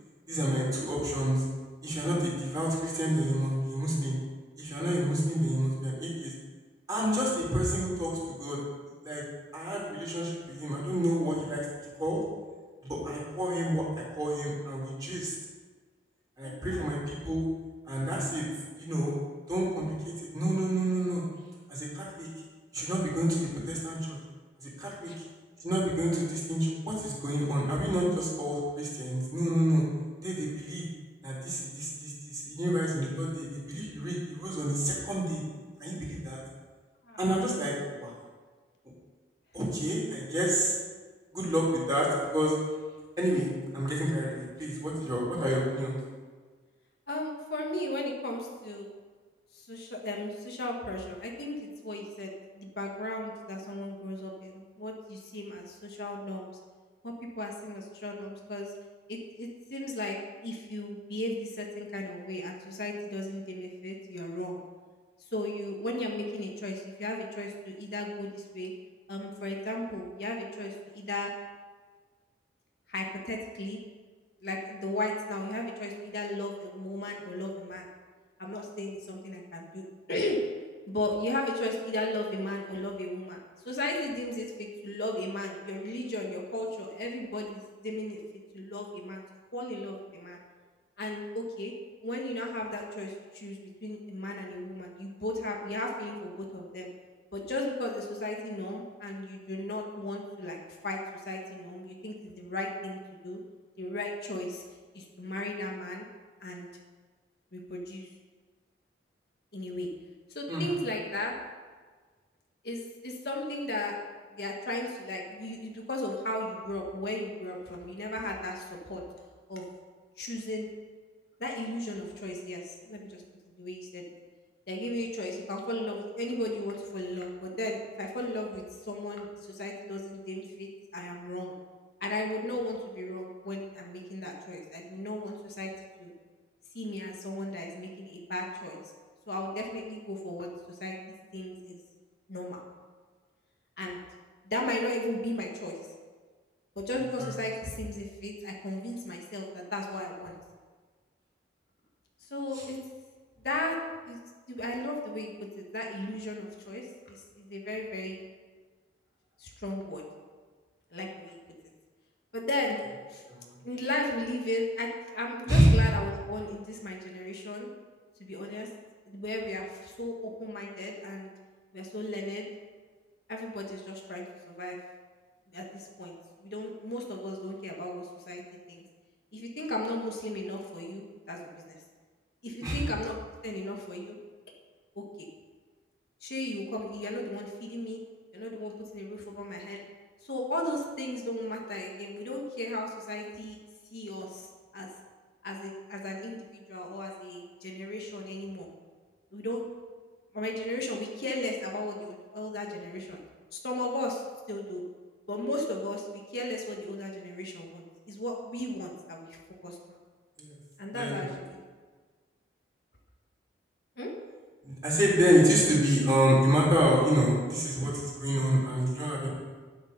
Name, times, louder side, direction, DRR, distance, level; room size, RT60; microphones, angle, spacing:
voice 1, 0.3-1.4 1.8-4.2 4.6-6.3 6.9-8.6 9.0-9.2 9.5-12.2 12.8-15.3 16.4-17.4 17.9-18.4 18.8-19.1 19.5-21.2 21.7-22.3 22.7-24.2 24.6-25.1 25.6-29.8 30.2-30.8 31.2-35.4 35.8-36.4 37.2-38.1 39.5-40.7 41.3-42.5 43.2-46.0 110.5-110.6 147.2-147.3 163.3-163.5 165.5-165.7 182.6-182.8 210.4-210.5 210.9-211.3 214.6-219.3, equal, 20° right, -4 dB, 3.9 m, -28 dB
voice 2, 16.4-16.9 25.1-25.2 37.0-37.2 47.1-48.9 49.5-56.5 57.0-58.7 59.1-60.2 60.4-64.6 65.3-68.7 69.1-71.3 72.9-73.8 74.4-77.9 78.4-79.8 80.1-80.4 80.9-88.2 88.5-89.2 89.5-90.4 91.0-91.7 92.0-96.9 97.3-100.6 100.8-103.4 103.8-104.6 104.9-106.1 106.4-106.7 107.5-108.1 109.5-109.9 110.3-111.3 112.6-114.0 114.3-119.0 119.5-119.6 120.2-120.7 121.4-123.2 123.6-124.0 124.7-131.5 132.0-135.7 136.0-136.1 136.7-138.8 139.3-141.0 141.3-141.8 142.3-142.6 143.8-144.0 144.5-145.8 146.8-150.4 152.2-152.8 153.4-153.8 154.1-154.2 154.5-158.2 159.4-160.0 160.9-161.4 162.3-162.8 163.1-163.2 163.6-167.7 168.2-168.7 169.1-171.3 171.7-172.5 173.3-174.8 175.5-178.4 178.7-178.8 179.3-181.4 181.7-181.8 182.4-183.2 183.4-184.2 185.0-185.3 186.2-188.0 188.3-189.8 190.2-193.6 193.9-194.5 194.7-194.9 195.4-198.7 199.3-199.6 200.3-203.2 203.5-204.8 205.3-210.0 210.8-211.6 214.0-214.1, left 1 dB, 60° left, 0 dB, 1.7 m, -36 dB
12.0 x 9.7 x 5.4 m, 1.4 s
head